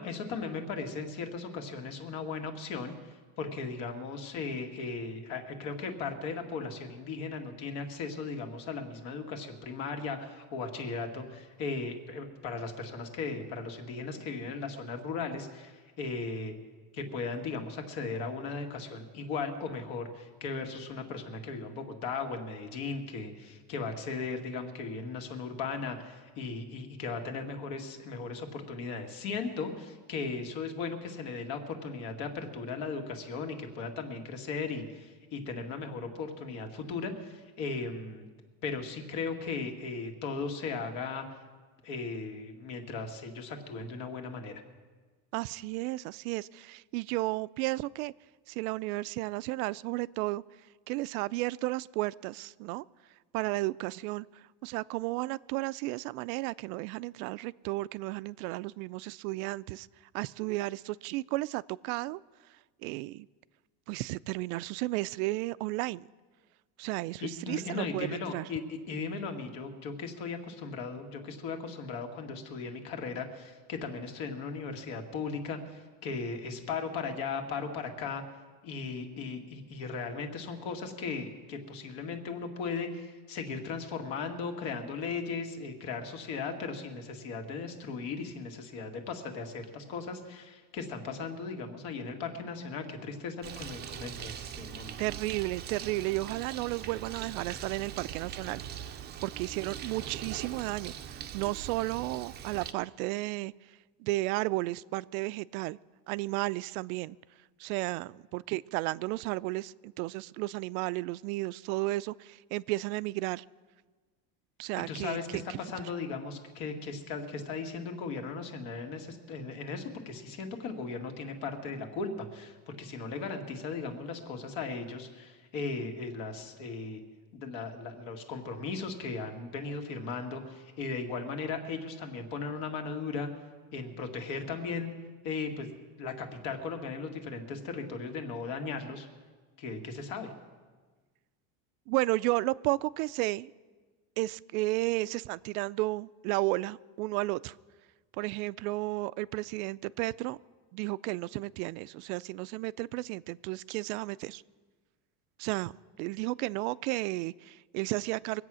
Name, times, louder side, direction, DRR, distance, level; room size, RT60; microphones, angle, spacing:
voice 1, 0.0-16.5 16.9-38.3 38.6-41.3 41.8-44.6 67.2-78.2 78.6-94.9 114.9-127.0 127.3-133.3 133.7-134.9 135.2-135.7 136.0-139.1 139.6-140.3, left 4 dB, 70° left, 4 dB, 2.1 m, -37 dB
voice 2, 45.3-48.1 48.5-50.4 50.9-52.8 53.3-59.9 60.1-62.2 62.8-63.3 63.9-66.1 66.8-68.5 95.0-98.6 99.2-103.5 104.0-105.8 106.1-107.2 107.6-113.4 114.6-115.2 115.5-115.6 141.9-143.5 144.2-147.6 148.2-150.4 150.7-154.4 155.4-155.7 156.0-158.4, right 20 dB, 85° right, 18 dB, 0.5 m, -33 dB
Bird, 93.4-102.7, right 9 dB, 25° right, 0.5 m, -42 dB
23.5 x 8.4 x 6.2 m, 1.4 s
cardioid pair, 160°, 42 cm